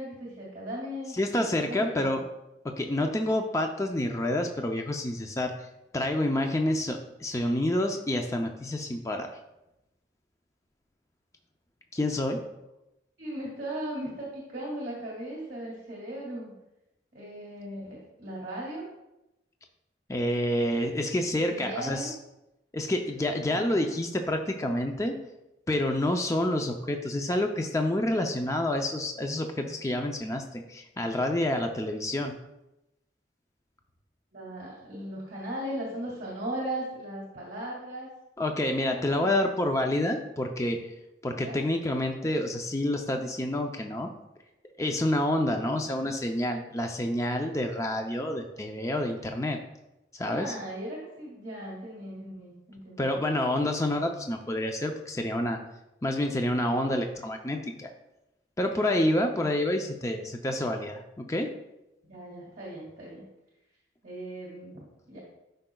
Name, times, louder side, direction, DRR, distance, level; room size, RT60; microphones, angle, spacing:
voice 1, 0.0-1.2 1.6-2.2 13.2-16.5 17.1-18.9 20.6-20.8 21.4-22.1 23.5-23.8 34.3-38.1 38.8-39.5 41.3-41.6 50.3-53.1 59.3-59.4 62.1-63.2 64.0-65.2, right 1 dB, 50° right, -5 dB, 2.2 m, -38 dB
voice 2, 1.1-2.3 2.6-5.7 5.9-9.3 11.9-12.4 20.1-22.1 22.7-25.2 25.7-32.3 38.4-40.8 41.2-44.1 44.8-49.6 50.1-50.5 53.0-55.6 56.0-57.9 58.6-61.5, left 1 dB, 15° left, 4 dB, 0.5 m, -28 dB
12.5 x 5.3 x 2.3 m, 0.93 s
head